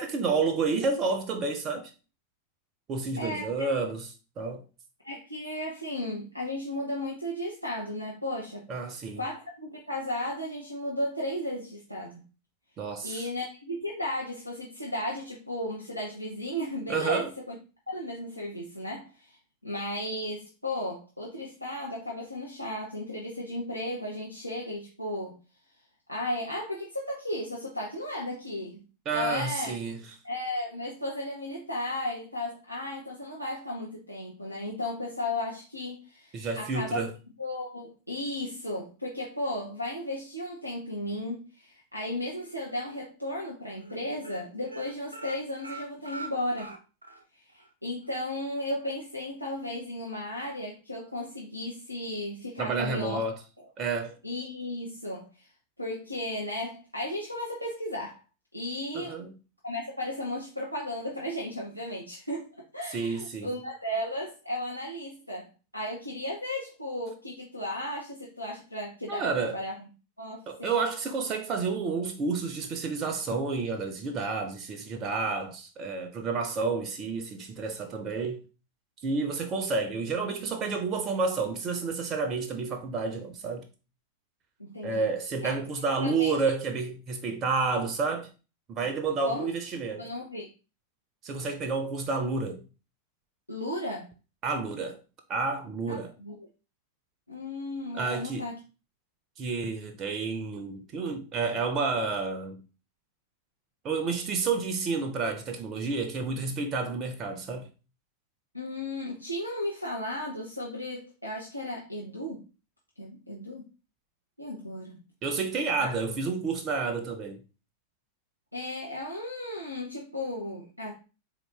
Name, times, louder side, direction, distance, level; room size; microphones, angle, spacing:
voice 1, 0.0-1.9 2.9-4.1 4.4-4.6 8.7-9.2 12.8-13.2 16.9-17.3 29.1-30.0 36.3-37.1 52.6-53.4 53.8-54.2 58.9-59.3 62.9-63.5 69.1-69.6 70.5-78.4 79.0-83.7 84.8-88.3 88.7-90.1 91.2-92.6 94.4-95.0 95.3-96.1 97.9-98.5 99.4-102.6 103.8-107.7 115.2-117.4, right 4 dB, 30° right, 0.6 m, -30 dB
voice 2, 3.2-3.7 5.0-8.7 9.1-12.2 13.0-17.6 17.9-19.4 19.6-25.4 26.1-28.8 29.1-29.7 30.2-37.0 37.4-46.7 47.5-53.2 54.2-55.5 55.8-58.2 58.5-59.2 59.6-62.5 62.7-69.9 70.2-70.7 84.6-85.1 85.4-85.5 85.9-86.3 89.2-89.5 90.0-90.5 93.5-94.1 95.9-96.5 97.3-98.6 108.5-112.4 113.0-113.7 114.4-115.0 115.8-115.9 118.5-120.9, left 1 dB, 90° left, 0.8 m, -35 dB
sound 1, 42.4-43.0 43.3-43.5 43.7-44.0 44.2-47.2 47.6-47.7 48.0-48.1, right 2 dB, 85° right, 0.7 m, -43 dB
4.2 x 2.8 x 3.2 m
figure-of-eight pair, 90°, 0 cm